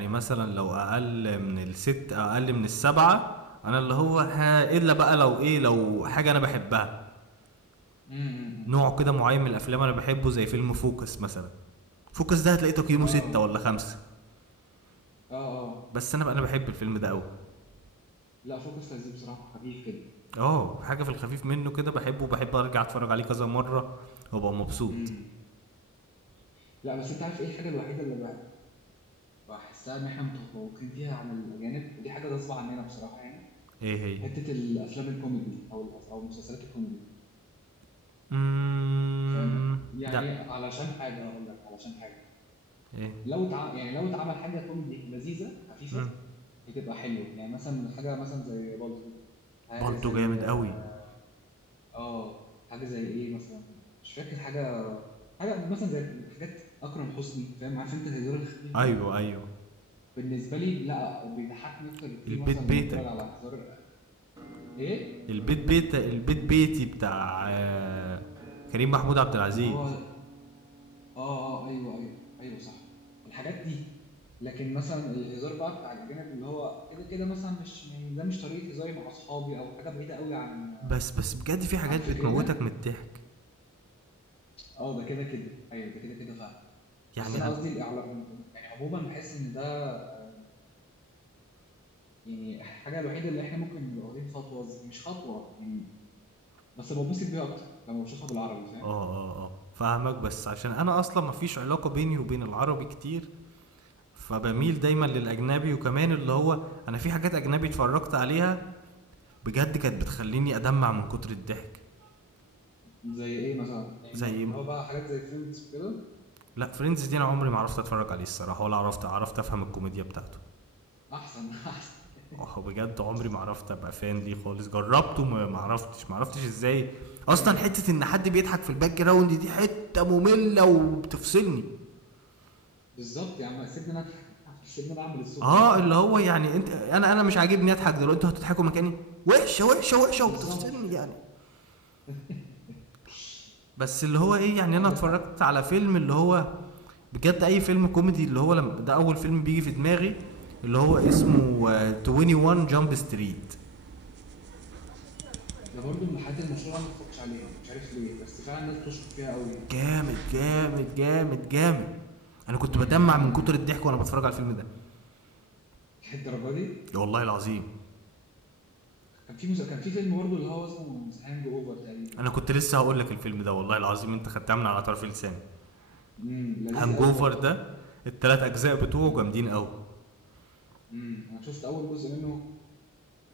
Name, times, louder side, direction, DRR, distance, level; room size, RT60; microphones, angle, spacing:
voice 1, 0.0-3.2 3.6-6.9 8.7-11.5 12.1-13.9 15.9-17.2 20.3-23.8 24.3-24.9 33.8-34.2 38.3-39.8 40.1-40.2 42.9-43.1 45.9-46.1 49.8-50.7 58.7-59.4 62.3-63.0 65.3-68.2 68.7-69.8 80.8-83.0 87.2-87.5 98.8-99.5 99.8-103.2 104.3-106.6 106.9-108.6 109.4-111.6 114.1-114.5 116.6-120.3 122.4-125.8 126.1-126.8 127.3-129.7 129.9-131.6 135.4-138.9 139.3-141.1 143.8-146.5 147.1-150.1 150.6-153.4 159.7-161.9 162.5-164.6 166.9-167.6 172.2-175.4 176.7-177.6 178.2-179.7, right 4 dB, 90° right, 12 dB, 0.8 m, -25 dB
voice 2, 8.1-8.7 13.0-13.3 15.3-15.8 17.0-17.2 18.4-20.0 24.9-25.3 26.6-28.4 29.5-33.4 34.2-37.0 39.3-39.6 39.9-42.2 43.2-46.1 46.7-49.1 49.7-51.1 51.9-52.4 52.7-53.8 54.0-55.0 55.4-56.5 56.8-58.9 60.2-63.8 64.8-65.1 69.5-70.0 71.2-72.8 73.2-73.9 74.4-81.0 81.9-82.5 84.7-86.6 87.2-90.4 92.2-95.9 96.8-98.9 104.5-104.8 113.0-116.0 121.1-121.9 122.1-122.4 127.3-127.6 132.9-135.6 140.2-141.0 142.1-142.8 143.1-143.5 144.7-145.2 151.6-151.9 155.7-159.7 162.7-163.5 166.0-166.7 169.3-172.2 176.2-177.3 179.0-179.2 180.9-182.4, left 1 dB, 25° left, 1 dB, 1.1 m, -36 dB
Musical instrument, 64.4-74.1, right 1 dB, 15° right, 2.1 m, -49 dB
sound 1, 149.5-161.0, right 5 dB, 50° right, 0.4 m, -34 dB
10.5 x 8.3 x 8.7 m, 1.1 s
head